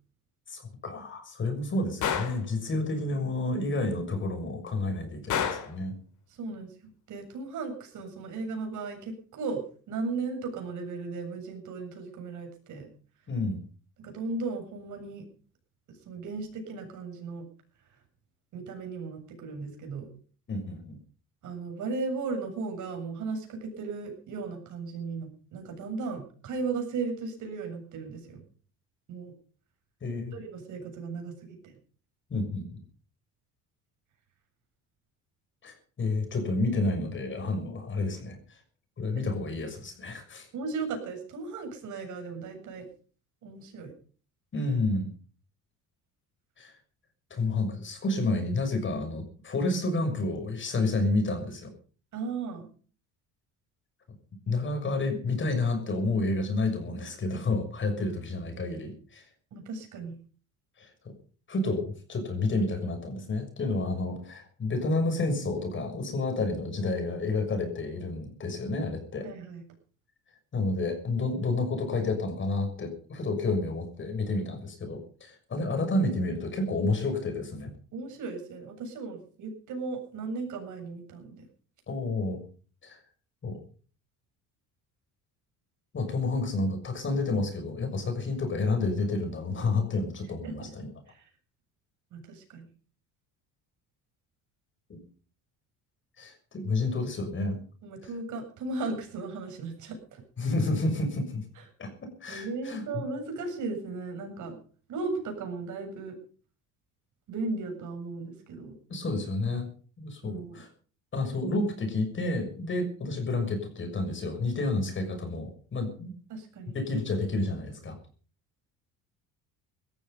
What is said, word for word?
そっか、それもそうですよね。実用的なもの以外のところも考えないといけないですよね。そうなんですよ。で、トム・ハンクスのその映画の場合、結構何年とかのレベルで無人島に閉じ込められてて、うん。なんかどんどんほんまにその原始的な感じの見た目にもなってくるんですけど、うんうんあのバレーボールの方がもう話しかけてるような感じにな、なんかだんだん会話が成立してるようになってるんですよ。もううん。えー、一人の生活が長すぎて。うんうんえーちょっと見てないので、あの、あれですね。これは見た方がいいやつですね。面白かったです。トム・ハンクスの映画はでも大体面白い。うん。トム・ハンクス、少し前になぜか、あの、フォレスト・ガンプを久々に見たんですよ。ああ、なかなかあれ見たいなって思う映画じゃないと思うんですけど、流行ってる時じゃない限り。まあ確かに。そうふとちょっと見てみたくなったんですね。というのは、あの、ベトナム戦争とか、そのあたりの時代が描かれているんですよね、あれって。はいはい。なので、ど、どんなこと書いてあったのかなって、ふと興味を持って見てみたんですけど、あれ、改めて見ると結構面白くてですね。面白いですよね。私も言っても何年か前に見たんで。おお、おまあ、トム・ハンクスなんかたくさん出てますけど、やっぱ作品とか選んで出てるんだろうなっていうのをちょっと思いました、今。まあ確かに。で、無人島ですよね。お前トムか、トム・ハンクスの話になっちゃった。無人島難しいですね。なんか、ロープとかもだいぶ便利だとは思うんですけど。そうですよね。そう。うんあ、そう、ロープって聞いて、で、私ブランケットって言ったんですよ。似たような使い方も、まあ、確かに。できるっちゃできるじゃないですか。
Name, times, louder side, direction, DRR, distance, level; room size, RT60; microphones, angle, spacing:
voice 1, 0.5-6.0 13.3-13.6 20.5-21.0 30.0-30.4 32.3-32.8 35.6-38.6 39.0-40.5 44.5-45.1 46.6-46.7 47.3-51.7 54.5-59.3 60.8-60.9 61.5-69.3 70.5-77.7 81.9-82.4 82.8-83.0 83.4-83.6 85.9-90.9 94.9-95.0 96.2-97.6 98.0-98.1 100.4-101.4 101.8-101.9 102.2-103.0 108.9-109.7 110.0-110.7 111.1-116.1 116.7-118.0, left 2 dB, 35° left, 5 dB, 6.4 m, -30 dB
Gunshot gunfire, 2.0-2.4 5.3-5.8, left 8 dB, 60° left, 4.3 m, -29 dB
voice 2, 6.4-12.9 14.0-15.3 15.9-17.4 18.5-20.1 21.4-28.4 29.1-29.3 30.3-31.7 39.1-39.3 40.5-42.9 43.4-43.9 52.1-52.7 59.5-60.2 69.2-69.6 77.9-81.4 90.4-90.7 91.1-91.3 92.1-92.7 97.8-100.2 101.6-101.7 102.3-104.6 104.9-106.2 107.3-108.8 110.2-110.6 116.3-116.8, right 4 dB, 60° right, 4 dB, 7.8 m, -36 dB
18.0 x 14.5 x 5.4 m, 0.42 s
cardioid pair, 110°, 33 cm